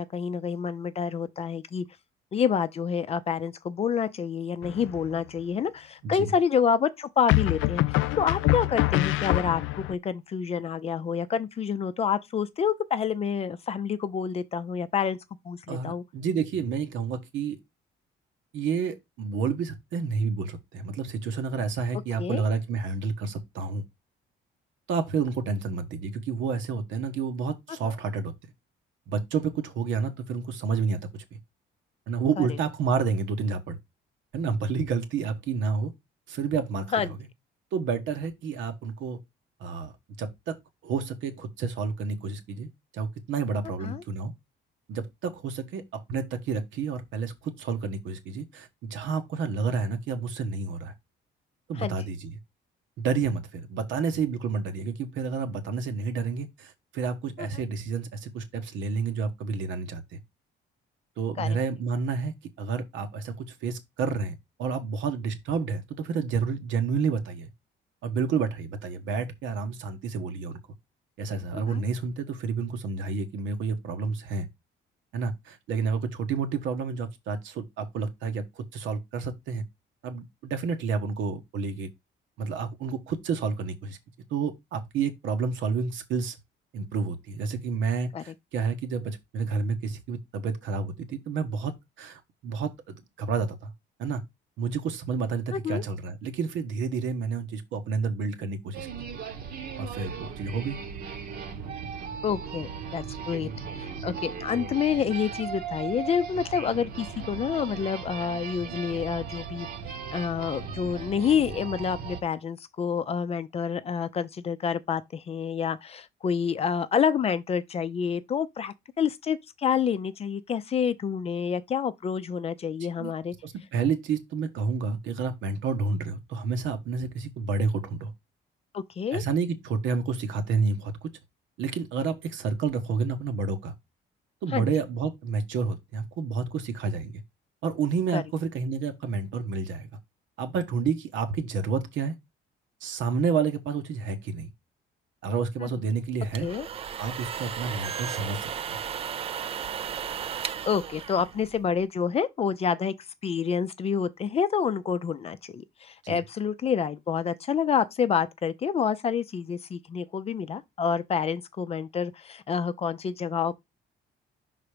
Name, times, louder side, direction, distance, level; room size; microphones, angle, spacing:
voice 1, 0.0-1.8 2.3-15.2 15.5-16.0 22.2-22.4 27.8-27.9 32.4-32.5 36.9-37.1 43.8-44.0 51.8-51.9 57.4-57.5 61.4-61.6 71.7-71.8 88.1-88.2 95.5-95.8 102.2-103.5 103.8-109.7 110.1-123.3 128.7-129.2 134.5-134.7 138.1-138.2 145.6-145.7 146.4-146.7 150.7-152.9 153.2-163.5, left 7 dB, 30° left, 0.5 m, -28 dB
sound 1, 4.6-5.2 7.3-9.9, left 18 dB, 85° left, 0.4 m, -25 dB
voice 2, 15.7-17.6 18.5-23.8 24.9-28.3 29.1-31.4 32.1-33.8 34.3-35.9 36.3-37.2 37.7-39.2 39.6-39.9 40.2-44.3 44.9-50.9 51.7-52.4 53.0-60.2 61.2-67.5 68.0-70.6 71.2-74.5 75.1-79.6 80.0-81.9 82.4-84.0 84.3-86.4 86.7-93.7 94.0-94.2 94.6-98.9 99.8-100.8 123.0-123.1 123.4-128.1 129.1-131.1 131.6-133.7 134.4-137.2 137.6-139.9 140.4-142.1 142.8-144.5 145.2-146.5 147.0-148.8 156.0-156.2, right 5 dB, 75° right, 1.4 m, -30 dB
sound 2, 98.7-112.2, right 6 dB, 50° right, 1.2 m, -37 dB
sound 3, 146.1-151.9, right 8 dB, 30° right, 0.4 m, -35 dB
5.9 x 4.0 x 5.0 m
cardioid pair, 170°, 20 cm